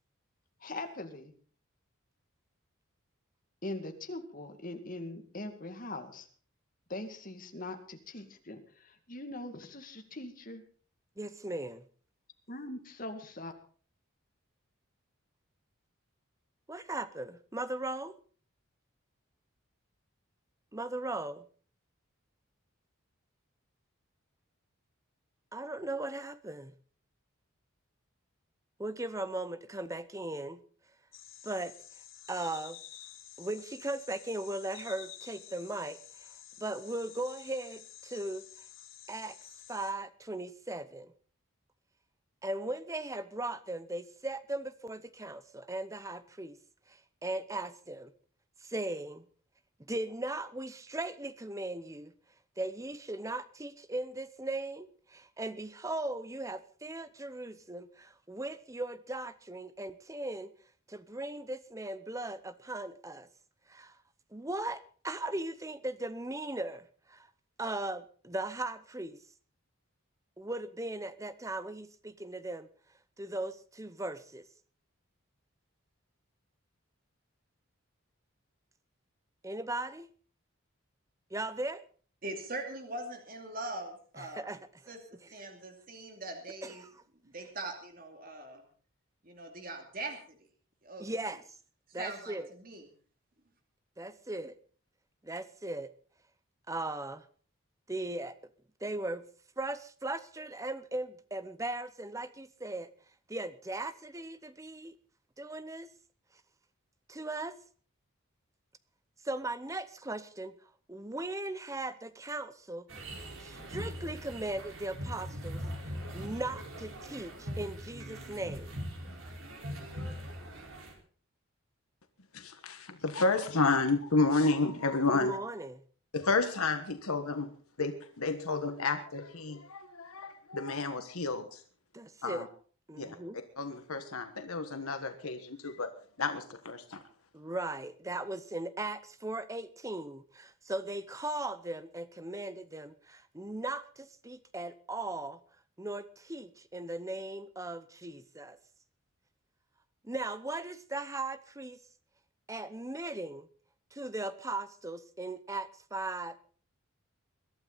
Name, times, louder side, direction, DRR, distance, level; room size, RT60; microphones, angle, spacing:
voice 1, 0.6-1.3 3.6-6.3 6.9-10.6 12.5-13.5, left 2 dB, 40° left, 5 dB, 2.1 m, -42 dB
voice 2, 11.2-11.8 16.7-18.2 20.7-21.5 25.5-26.7 28.8-30.6 31.4-31.7 32.3-32.8 33.4-38.7 39.1-39.4 39.7-41.1 42.4-46.6 46.9-48.1 48.6-49.3 49.8-52.1 52.6-60.5 60.9-63.3 63.7-64.0 64.3-67.3 67.6-69.2 70.4-72.7 73.2-74.5 79.4-80.1 81.3-81.8 84.2-84.9 85.2-85.5 86.6-86.9 91.0-91.4 91.9-92.5 94.0-94.6 95.2-95.9 96.7-97.3 97.9-98.4 98.8-99.2 99.6-102.9 103.3-104.9 105.4-105.9 107.1-107.6 109.2-110.5 110.9-112.9 113.4-118.8 125.1-125.8 131.9-132.5 132.9-133.4 137.3-145.4 145.8-148.6 150.0-151.8 152.5-153.5 153.9-156.4, right 2 dB, 15° right, 13 dB, 0.8 m, -38 dB
sound 1, 31.1-39.9, left 11 dB, 70° left, 2.3 m, -51 dB
voice 3, 82.2-84.4 84.9-85.0 85.3-86.8 87.2-88.6 89.2-90.4 90.8-91.1 92.0-92.9, right 2 dB, 40° right, 4 dB, 2.7 m, -41 dB
sound 2, 112.9-120.9, equal, 75° right, 4.4 m, -41 dB
voice 4, 122.3-125.3 126.1-127.5 127.8-131.6 132.2-132.5 133.0-133.2 133.6-135.9 136.2-137.0, left 3 dB, 90° left, 8 dB, 1.4 m, -31 dB
22.0 x 12.0 x 4.1 m, 0.43 s
head